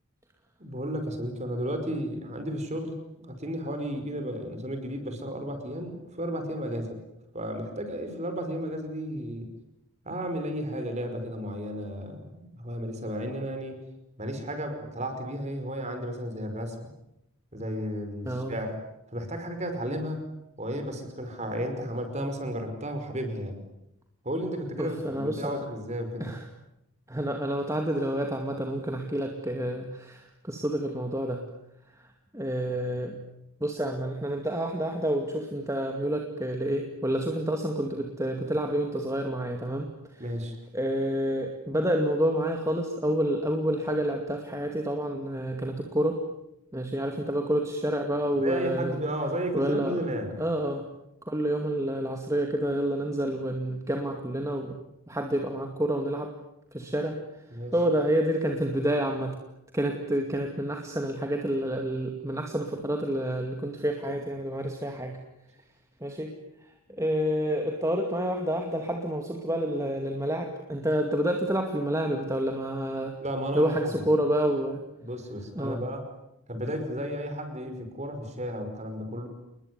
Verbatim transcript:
بقول لك يا صديقي، انا دلوقتي عندي في الشغل عاطيني حوالي كده بقى النظام الجديد، بشتغل اربع ايام في اربع ايام اجازه. فمحتاج ايه في الاربع ايام اجازه دي؟ اعمل اي حاجه، لعبه كده معينه، هوايه مارسها، مع ان انا يعني ماليش حاجه طلعت بيها. ايه هوايه عندي مثلا زي الرسم، زي اه الشعر، فمحتاج حاجه كده اتعلمها وايه، بس تكون ح- يعني انت عملتها مثلا، جربتها وحبيبها يعني. فقول لي انت كنت كده بص انا بص بتضيع وقتك ازاي وكده. انا انا متعدد الهوايات عامه، ممكن احكي لك آه، قصتي في الموضوع ده. آه، بص يا عم، احنا نبدأ واحده واحده ونشوف انت ميولك آه، لايه، ولا شوف انت اصلا كنت بت... بتلعب ايه وانت صغير معايا. تمام. ماشي. آه، بدأ الموضوع معايا خالص. اول اول حاجه لعبتها في حياتي طبعا آه، كانت الكوره. ماشي، عارف انت بقى كرة الشارع بقى و... زي اي حد بقى، اه زي زي ويلا. كلنا يعني. اه اه كل يوم العصرية كده يلا ننزل ونتجمع كلنا، وحد يبقى معاه كورة ونلعب في الشارع. هو ماشي. ده، هي دي اللي كانت البداية عامة. كانت كانت من أحسن الحاجات ال- ال- من أحسن الفترات اللي اللي كنت فيها في حياتي، يعني بمارس فيها حاجة. ماشي. آه، اتطورت معايا واحدة واحدة لحد ما وصلت بقى لل- للملاعب. انت انت بدأت تلعب في الملاعب امتى، ولا ما لا، ما اللي انا هو حجز بقى كورة بقى و... بص بص انا اه بقى كان بدايتي زي اي حد، ايه، في الكوره في الشارع والكلام ده كله.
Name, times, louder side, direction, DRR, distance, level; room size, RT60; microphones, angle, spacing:
voice 1, 0.6-7.0 7.3-9.5 10.1-13.8 14.2-16.8 17.5-18.8 19.1-20.2 20.6-23.6 24.2-26.3 40.2-40.6 48.3-50.3 57.5-57.7 73.2-74.0 75.0-76.0 76.5-79.3, equal, 30° right, 7 dB, 5.3 m, -33 dB
voice 2, 18.3-18.6 24.8-25.7 26.2-26.4 27.1-31.4 32.3-33.2 33.6-39.9 40.1-40.3 40.7-46.2 46.7-49.0 49.5-50.0 50.4-50.8 51.2-54.7 55.1-56.3 56.7-57.2 57.7-59.4 59.7-65.2 66.0-66.3 66.9-73.1 73.5-74.8 75.5-75.8, right 1 dB, 15° right, 3 dB, 2.3 m, -28 dB
30.0 x 21.0 x 9.6 m, 0.84 s
head